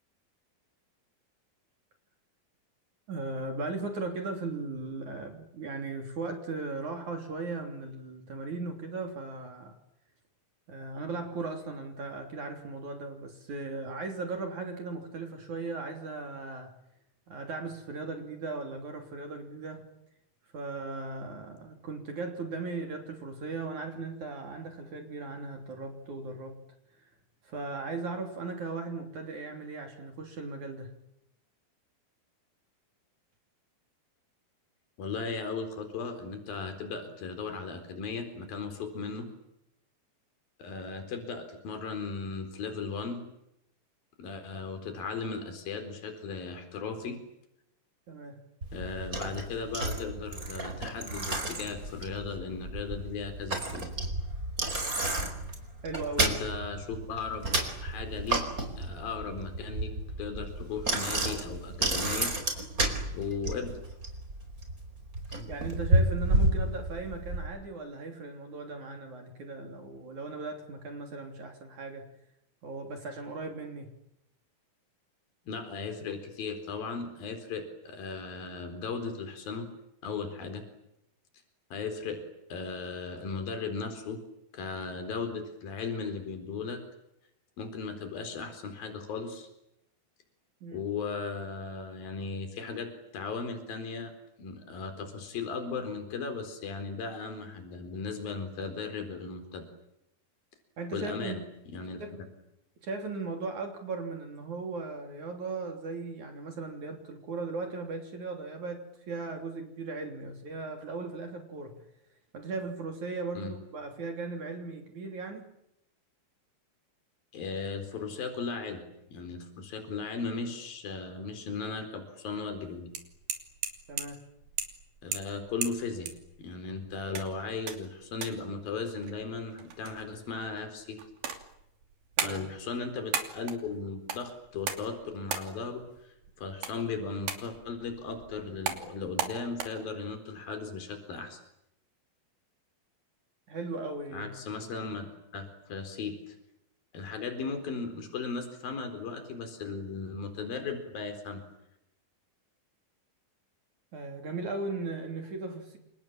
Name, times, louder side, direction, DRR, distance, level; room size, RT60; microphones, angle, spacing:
voice 1, 3.1-9.8 10.7-16.7 17.3-19.9 20.5-26.7 27.0-27.1 27.4-30.9 48.1-48.4 55.8-56.4 65.5-72.1 72.6-74.0 90.6-90.8 100.8-101.5 102.0-102.2 102.8-111.9 112.3-115.5 123.9-124.2 132.2-132.4 143.5-144.9 153.9-155.8, right 3 dB, 55° right, 4 dB, 4.5 m, -37 dB
voice 2, 35.0-39.3 40.6-43.3 44.2-47.2 48.7-53.9 56.2-57.5 57.8-58.4 58.8-59.9 60.2-62.7 63.1-63.8 65.4-65.5 75.5-79.7 80.0-80.6 81.7-82.2 82.5-84.2 84.5-86.8 87.6-89.5 90.7-94.1 94.4-99.7 100.9-101.4 101.7-102.0 113.4-113.5 117.3-118.8 119.1-122.9 125.0-126.1 126.4-131.0 132.2-141.4 144.1-146.4 146.9-151.4, left 4 dB, 75° left, 8 dB, 5.9 m, -37 dB
Bicycle, 48.6-67.5, right 2 dB, 25° right, 4.8 m, -31 dB
sound 1, 122.5-139.6, right 7 dB, 75° right, 4.6 m, -39 dB
29.5 x 27.0 x 7.5 m, 0.81 s
omnidirectional pair, 4.2 m